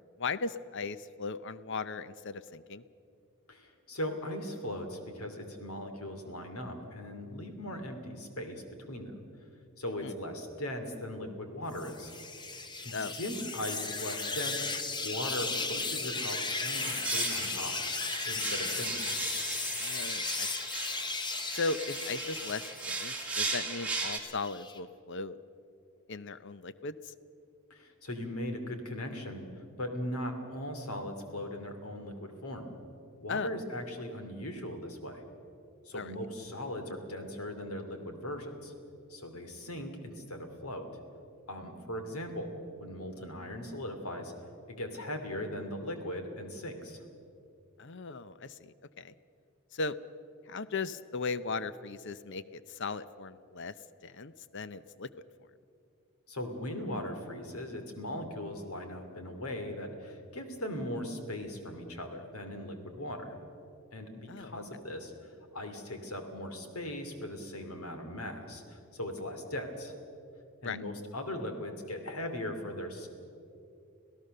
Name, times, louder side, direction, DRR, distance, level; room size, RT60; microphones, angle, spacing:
voice 1, 0.2-2.8 10.0-10.1 12.9-13.1 19.8-20.5 21.5-25.4 26.1-27.1 33.3-33.5 35.9-36.1 47.8-49.1 49.7-50.0 50.5-53.7 54.0-55.1 64.3-64.6 70.6-70.8, left 4 dB, 55° left, 14 dB, 0.7 m, -37 dB
voice 2, 3.5-9.2 9.8-12.2 12.8-14.7 15.0-17.8 18.2-19.1 27.7-29.4 29.8-32.7 33.2-35.2 35.8-38.7 39.1-40.9 41.5-42.5 42.8-44.3 44.7-47.0 56.3-63.4 63.9-65.1 65.5-70.0 70.6-73.1, left 1 dB, 85° left, 6 dB, 2.9 m, -39 dB
sound 1, 11.8-23.4 23.8-24.8, left 4 dB, 20° left, 1.0 m, -36 dB
Stripping Paint from Metal Sheet, 16.7-24.2, right 3 dB, 5° right, 2.2 m, -37 dB
26.5 x 17.0 x 6.7 m, 2.6 s
head